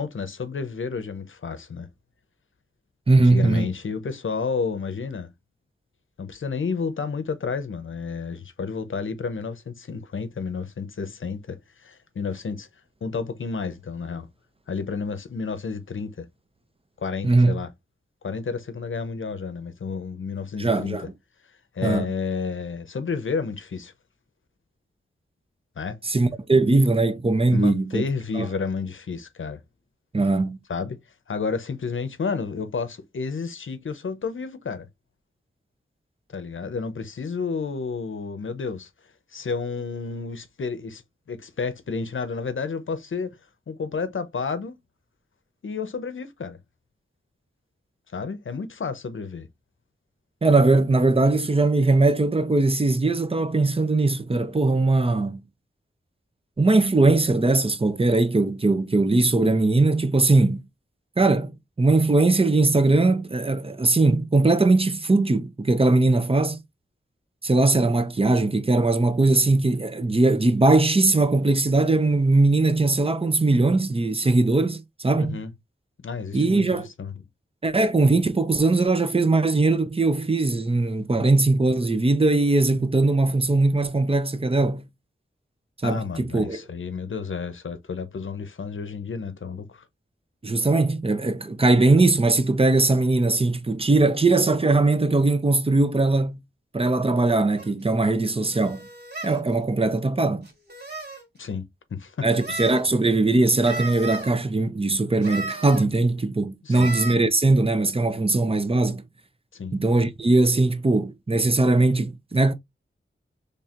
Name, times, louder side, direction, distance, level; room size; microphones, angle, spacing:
voice 1, 0.0-1.9 3.2-5.3 6.2-12.7 13.0-14.3 14.7-16.3 17.0-17.7 18.2-21.0 21.7-23.9 25.8-26.0 27.5-29.6 30.7-31.0 31.3-34.9 36.3-38.9 39.3-41.0 41.3-43.4 43.7-44.7 45.6-46.6 48.1-49.5 75.2-75.5 76.0-77.1 85.8-89.9 101.4-101.7 101.9-102.3 106.6-106.9 109.5-109.7, left 5 dB, 70° left, 0.7 m, -31 dB
voice 2, 3.1-3.6 17.2-17.6 20.6-21.0 21.8-22.1 26.0-28.0 28.3-28.5 30.1-30.6 50.4-55.4 56.6-60.6 61.2-66.6 67.4-75.4 76.3-76.9 77.6-84.9 85.8-86.6 90.4-96.4 96.7-98.8 99.2-100.5 102.2-109.0 109.7-112.5, right 2 dB, 25° right, 0.6 m, -20 dB
sound 1, 97.6-97.7 98.4-99.4 100.4-101.2 102.3-102.8 103.6-104.3 105.2-105.8 106.7-107.1, right 2 dB, 50° right, 2.2 m, -34 dB
4.2 x 3.3 x 2.4 m
wide cardioid pair, 75°, 21 cm